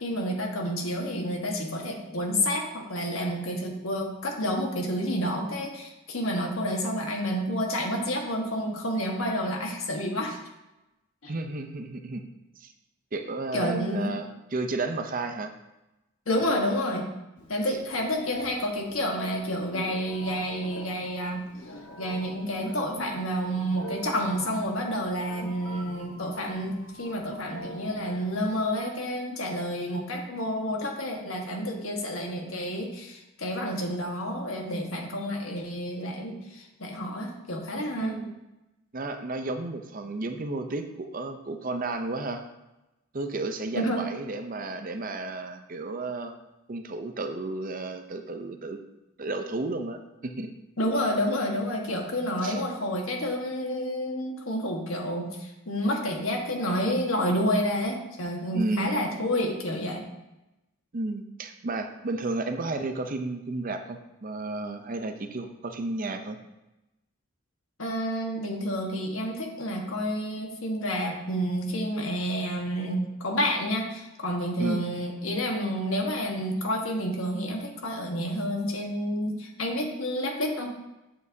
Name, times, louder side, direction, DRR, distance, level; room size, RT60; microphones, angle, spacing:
voice 1, 0.0-10.4 11.2-11.3 13.5-14.1 16.3-17.0 17.5-21.4 22.0-38.2 43.7-44.0 50.8-60.0 67.8-80.7, equal, 80° left, 1 dB, 1.5 m, -29 dB
voice 2, 11.3-12.2 12.6-12.7 13.1-15.5 38.0-38.3 38.9-42.4 43.1-46.3 46.7-48.8 49.2-50.5 52.4-52.6 58.5-59.0 60.9-66.4 74.6-74.8, right 2 dB, 40° right, 7 dB, 0.6 m, -32 dB
Telephone, 17.4-28.6, equal, 55° left, 1.1 m, -45 dB
8.7 x 7.0 x 2.7 m, 0.97 s
head